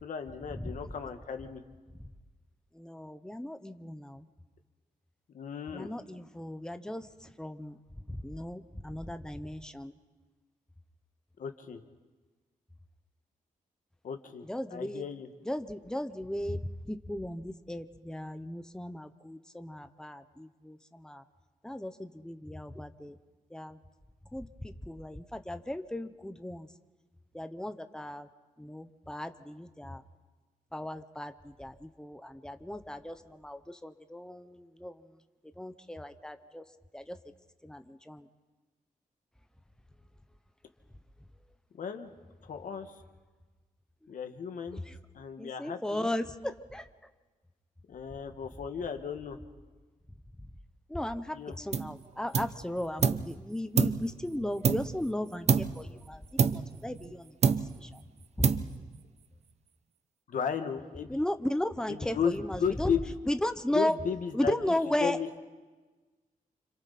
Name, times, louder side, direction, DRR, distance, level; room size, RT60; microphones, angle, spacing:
voice 1, 0.0-1.6 5.3-5.9 11.4-11.8 14.0-14.4 14.7-15.3 41.8-42.1 42.4-42.9 44.1-44.8 45.1-46.1 47.9-49.4 51.3-51.6 60.3-61.2 61.9-63.1 63.7-65.4, left 7 dB, 65° left, 6 dB, 1.7 m, -34 dB
voice 2, 2.7-4.3 5.7-7.1 7.4-7.8 8.1-9.9 14.5-15.0 15.5-16.6 16.9-21.2 21.6-23.2 23.5-23.8 24.3-26.7 27.3-28.3 28.6-30.0 30.7-35.1 35.6-36.6 36.9-37.2 37.6-38.3 44.9-45.0 45.4-46.9 50.9-56.2 56.5-57.3 57.8-57.9 58.4-58.5 61.1-63.0 63.3-63.9 64.3-65.2, left 1 dB, 5° left, 9 dB, 0.9 m, -36 dB
sound 1, 51.7-52.0 52.3-53.3 53.8-55.1 55.5-55.9 56.4-57.1 57.4-57.9 58.4-59.0, right 6 dB, 50° right, 0.8 m, -28 dB
30.0 x 26.5 x 4.3 m, 1.3 s
wide cardioid pair, 150°, 14 cm